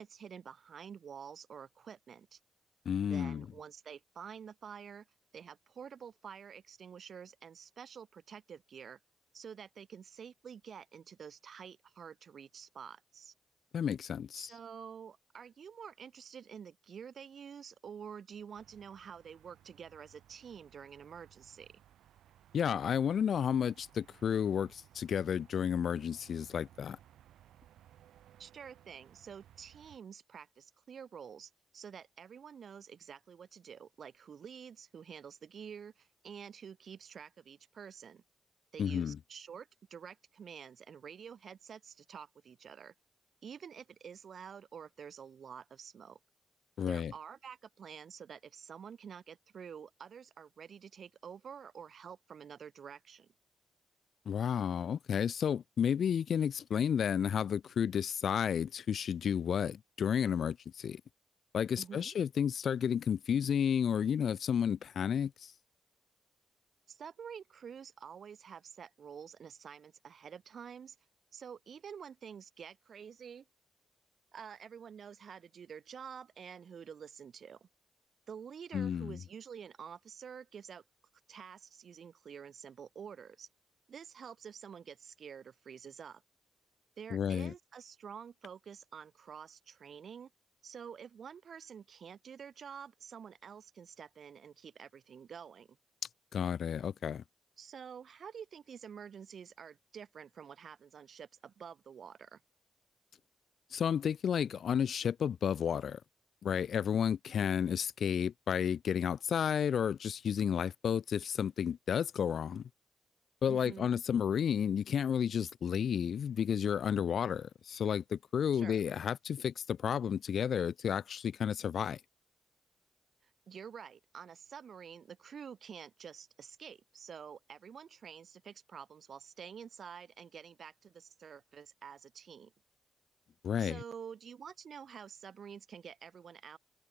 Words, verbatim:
it's hidden behind walls or equipment. Then, Mm. once they find the fire, they have portable fire extinguishers and special protective gear so that they can safely get into those tight, hard to reach spots. That makes sense. So, are you more interested in the gear they use, or do you want to know how they work together as a team during an emergency? Yeah, I want to know how much the crew works together during emergencies like that. Sure thing. So, teams practice clear roles so that everyone knows exactly what to do, like who leads, who handles the gear, and who keeps track of each person. They use Hmm. short, direct commands and radio headsets to talk with each other, even if it is loud or if there's a lot of smoke. There Right. are backup plans so that if someone cannot get through, others are ready to take over or help from another direction. Wow. Okay. So maybe you can explain then how the crew decides who should do what during an emergency. Like, Mhm. especially if things start getting confusing or, you know, if someone panics. Submarine crews always have set roles and assignments ahead of times, so even when things get crazy, uh, everyone knows how to do their job and who to listen to. The leader, who is Mm. usually an officer, gives out c- tasks using clear and simple orders. This helps if someone gets scared or freezes up. There Right. is a strong focus on cross training, so if one person can't do their job, someone else can step in and keep everything going. Got it. Okay. So, how do you think these emergencies are different from what happens on ships above the water? So I'm thinking like on a ship above water, right? Everyone can escape by getting outside or just using lifeboats if something does go wrong. But like on a Hmm. submarine, you can't really just leave because you're underwater. So like the crew, they Sure. have to fix the problem together to actually kind of survive. You're right. On a submarine, the crew can't just escape. So, everyone trains to fix problems while staying inside and getting back to the surface as a team. Right. So, do you want to know how submarines can get everyone out?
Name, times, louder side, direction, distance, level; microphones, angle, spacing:
voice 1, 0.0-2.4 3.0-5.1 5.3-9.0 9.3-13.3 14.4-21.8 28.4-38.2 38.7-42.9 43.4-46.2 46.9-53.3 61.8-62.2 66.9-70.9 71.3-73.5 74.3-77.7 78.3-80.8 81.3-83.5 83.9-86.2 87.0-90.3 90.6-95.7 97.6-102.4 113.5-113.9 118.5-118.8 123.2-132.5 133.6-136.6, right 7 dB, 70° right, 1.6 m, -49 dB
voice 2, 2.9-3.5 13.7-14.5 22.5-27.0 38.8-39.2 46.8-47.1 54.3-61.0 61.5-65.5 78.7-79.2 87.1-87.5 96.3-97.2 103.7-106.0 106.4-112.7 113.4-122.0 133.4-133.8, left 8 dB, 75° left, 0.5 m, -32 dB
sound 1, 18.5-30.0, right 11 dB, 90° right, 2.8 m, -62 dB
supercardioid pair, 45°, 0 cm